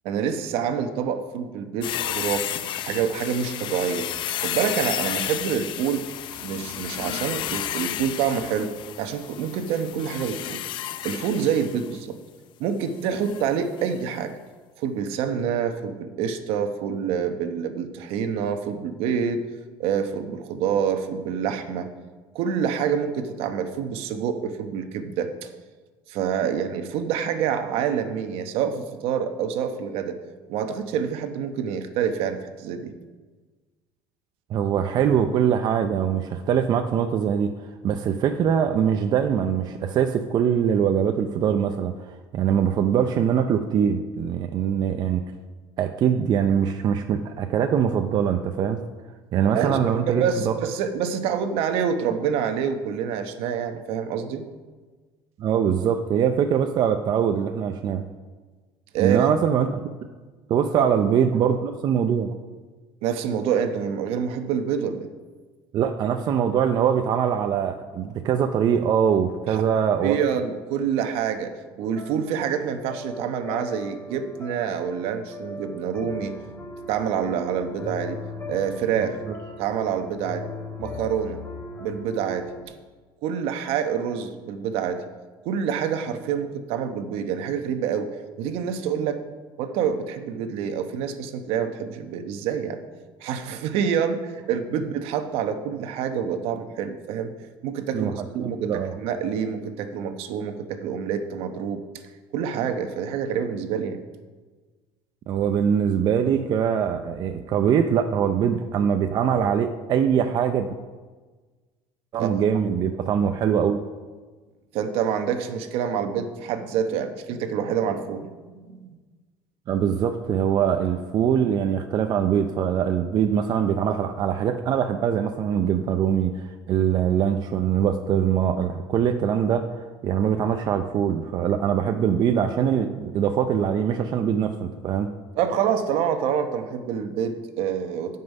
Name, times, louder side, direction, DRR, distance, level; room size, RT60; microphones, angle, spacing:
voice 1, 0.0-4.1 4.4-6.0 6.4-8.7 9.0-10.6 11.0-12.2 12.6-14.4 14.8-19.4 19.8-21.9 22.3-25.5 26.1-30.2 30.5-32.9 49.5-54.5 58.9-59.3 60.8-60.9 63.0-65.1 69.5-69.6 70.0-76.3 76.9-78.2 78.5-79.2 79.6-80.5 80.8-81.4 81.8-82.5 83.2-85.0 85.4-88.1 88.4-89.2 89.6-92.8 93.2-97.3 97.6-101.8 102.3-104.0 112.2-112.3 114.7-119.0 135.4-138.2, right 7 dB, 70° right, 7 dB, 1.0 m, -27 dB
sound 1, 1.8-12.0 13.2-13.5 13.8-13.9, left 11 dB, 50° left, 0.5 m, -32 dB
voice 2, 34.5-45.2 45.8-48.8 49.3-50.5 55.4-58.1 59.0-59.7 60.5-62.3 65.7-70.2 97.9-98.1 98.4-98.9 105.3-110.7 112.1-113.8 119.7-135.1, right 8 dB, 40° right, 6 dB, 0.5 m, -23 dB
sound 2, 71.8-82.6, left 2 dB, 20° left, 2.0 m, -38 dB
16.0 x 5.5 x 5.4 m, 1.4 s
cardioid pair, 140°, 10 cm